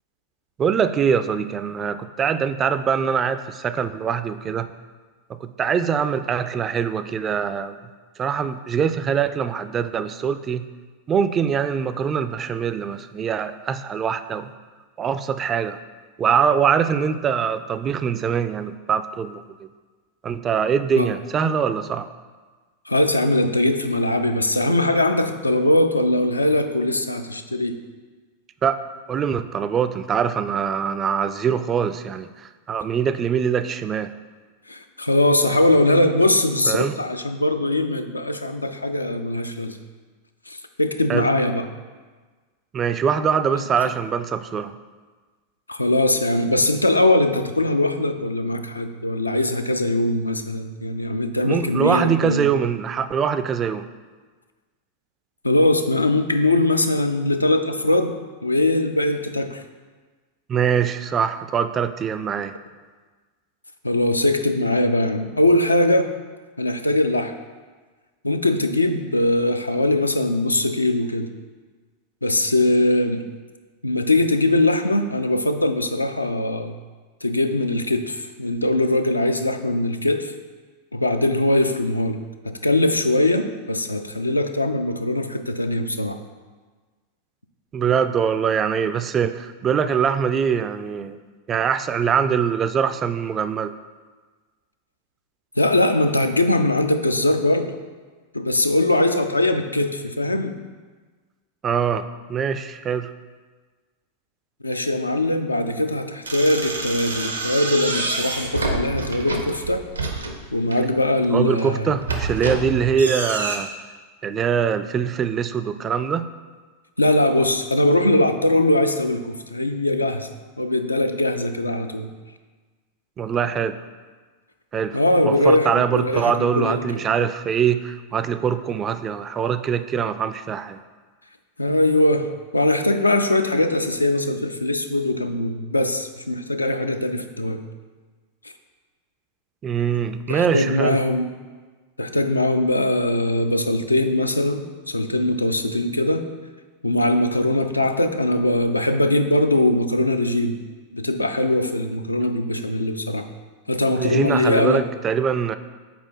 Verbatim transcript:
بقول لك ايه يا صديقي، انا كنت قاعد، انت عارف بقى ان انا قاعد في السكن لوحدي وكده. فكنت عايز اعمل اكله حلوه كده. بصراحه مش جاي في خيالي اكله محدده، بس قلت إيه، ممكن يعني المكرونه البشاميل مثلا هي اسهل واحده و- وابسط حاجه. وع- وعارف ان انت طبيخ من زمان، يعني بتعرف تطبخ وكده. انت ايه الدنيا اه، سهله ولا صعبه؟ خلاص يا عم، ده انت جيت في ملعبي. بس اهم حاجة عندك الطلبات ولا اقولها لك ولسه هتشتري؟ لا، قول لي من الطلبات. انت عارف انا انا على الزيرو خالص يعني. من ايدك اليمين لايدك الشمال. خلاص هحاول اقولها لك. بص فاهم. بالظبط علشان برضو ايه ما يتبقاش عندك حاجة ملهاش لازمة. اكتب حلو. معايا بقى. ماشي، واحدة واحدة بس علشان بنسى بسرعة. خلاص يا عم، بس انت الاول انت تاكلها لوحدك ولا معاك حد ولا عايزها كذا يوم مثلا؟ يعني عم تعمل ممكن كمية لوحدي كذا كبيرة. يوم، ح- لوحدي كذا يوم. خلاص بقى ممكن نقول مثلا لثلاث افراد، وايه الباقي انت تاكله. ماشي صح، تقعد تلات أيام معايا. خلاص اكتب معايا بقى يا عم. اول حاجة هنحتاج اللحم. ممكن تجيب آه، حوالي مثلا نص كيلو كده. بس آه، لما تيجي تجيب اللحمة أنا بفضل بصراحة تجيب من الكتف. يعني أنت قول للراجل عايز لحمة من الكتف، وبعدين هو يفرمها لك. هتكلف شوية بس هتخلي لك طعم المكرونة في حتة تانية بصراحة. بجد والله يعني، بس بيقول لك اللحمة دي يعني يعني أحسن اللي عند الجزار أحسن من المجمد. لا لا، ما أنت هتجيبها من عند الجزار برضه. بس قول له عايز قطعية من الكتف، فاهم؟ آه ماشي حلو. ماشي يا معلم. بعد كده هتحتاج التوابل. التوابل أنا بصراحة بحط عليها توابل كفتة، ومعاك بقى توابل ال كفتة، مش اللي هي دي اللي هي اللي هي الفلفل الأسود والكلام ده؟ لا لا، بص انا بروح للعطار اقول له عايز توابل كفته، هي جاهزه، هو بيديها لك جاهزه كده على طول. والله حلو. حلو. اه وفرت عليها برضه، اقعد أقول له هات لي مش عارف إيه، وهات لي كركم، وهات لي حوارات كده كتيرة ما فهمش فيها حاجة. ايوه، وهنحتاج بقى شويه حاجات اساسيه مثلا فلفل اسود وكمون، بس مش محتاج اي حاجه تاني في التوابل. امم تحتاج ماشي حلو. معاهم تحتاج معاهم بقى بصلتين مثلا، بصلتين متوسطين كده. ومع المكرونه بتاعتك انا ب- بحب اجيب برضو مكرونه ريجينا، بتبقى حلوه في المكرونه بالبشاميل بصراحه. هاتها مكرونه ريجينا، خلي عاديه. بالك تقريبا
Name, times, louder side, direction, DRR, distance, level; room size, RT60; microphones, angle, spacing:
voice 1, 0.6-4.7 5.3-7.8 8.2-10.7 11.1-14.5 15.0-15.8 16.2-19.7 20.2-22.1 28.6-28.8 29.1-34.1 36.7-36.9 41.1-41.3 42.7-44.7 51.5-53.9 60.5-62.5 87.7-91.2 91.5-93.7 101.6-103.1 111.3-113.7 114.2-116.3 123.2-123.8 124.7-125.0 125.2-130.8 139.6-141.0 154.0-155.6, right 7 dB, 25° right, 11 dB, 0.3 m, -23 dB
voice 2, 22.9-27.8 34.7-39.8 40.5-41.6 45.7-52.5 55.4-58.1 58.4-59.6 63.8-66.1 66.6-67.3 68.2-71.3 72.2-73.2 73.8-76.7 77.2-80.3 80.9-82.2 82.4-86.2 95.6-97.7 98.3-100.5 104.6-109.8 110.5-112.0 117.0-120.3 120.6-122.1 124.9-127.1 131.6-132.3 132.5-137.6 140.3-141.3 142.0-146.3 146.8-150.6 150.9-153.3 153.7-154.8, left 1 dB, 80° left, 7 dB, 0.4 m, -21 dB
sound 1, 106.3-110.8 111.4-113.6, right 3 dB, 80° right, 0.7 m, -27 dB
5.5 x 4.3 x 4.2 m, 1.4 s
figure-of-eight pair, 90°, 0 cm